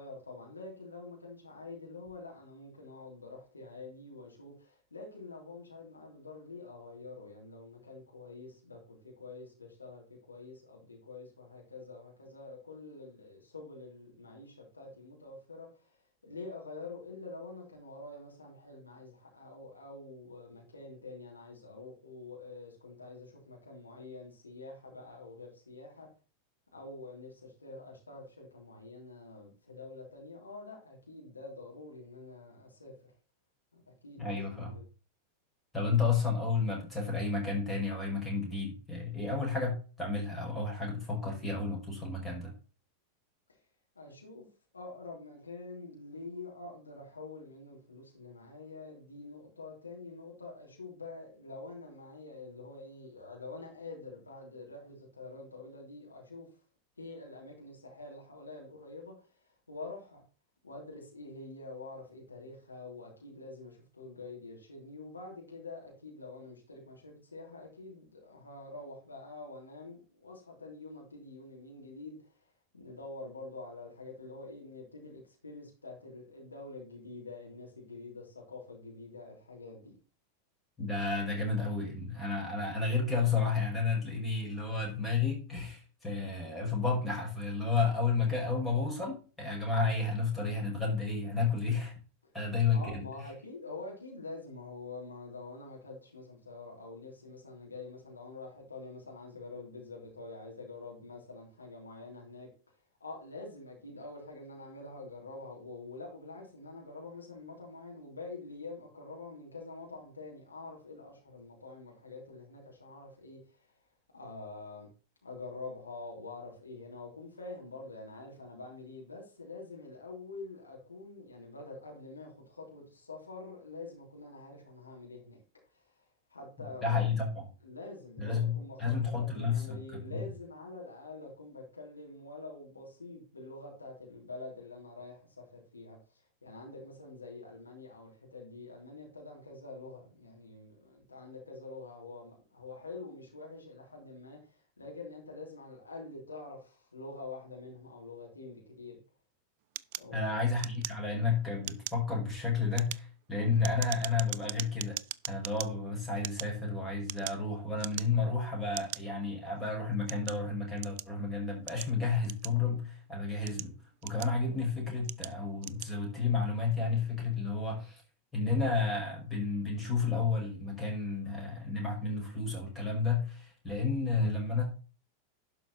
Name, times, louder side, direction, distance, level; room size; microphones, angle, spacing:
voice 1, 0.0-26.1 26.7-33.1 33.7-34.8 43.5-43.6 43.9-44.5 44.7-56.5 57.0-60.2 60.6-80.0 92.2-92.3 92.7-102.5 103.0-113.8 114.1-114.9 115.2-125.4 125.7-127.0 127.6-149.0 150.0-150.3, left 3 dB, 80° left, 3.3 m, -46 dB
voice 2, 34.2-34.7 35.7-42.5 80.8-91.9 92.3-93.1 126.8-127.5 128.2-130.2 150.1-155.0 155.3-163.8 164.0-168.0 168.3-174.6, left 4 dB, 5° left, 5.7 m, -31 dB
sound 1, 149.8-151.3 151.6-152.1 152.6-155.7 156.2-157.5 157.8-158.3 158.7-159.0 159.7-161.2 161.7-162.8 163.3-164.5 165.0-165.3 165.6-165.9, right 16 dB, 50° right, 0.4 m, -40 dB
11.5 x 5.5 x 4.2 m
figure-of-eight pair, 90°, 0 cm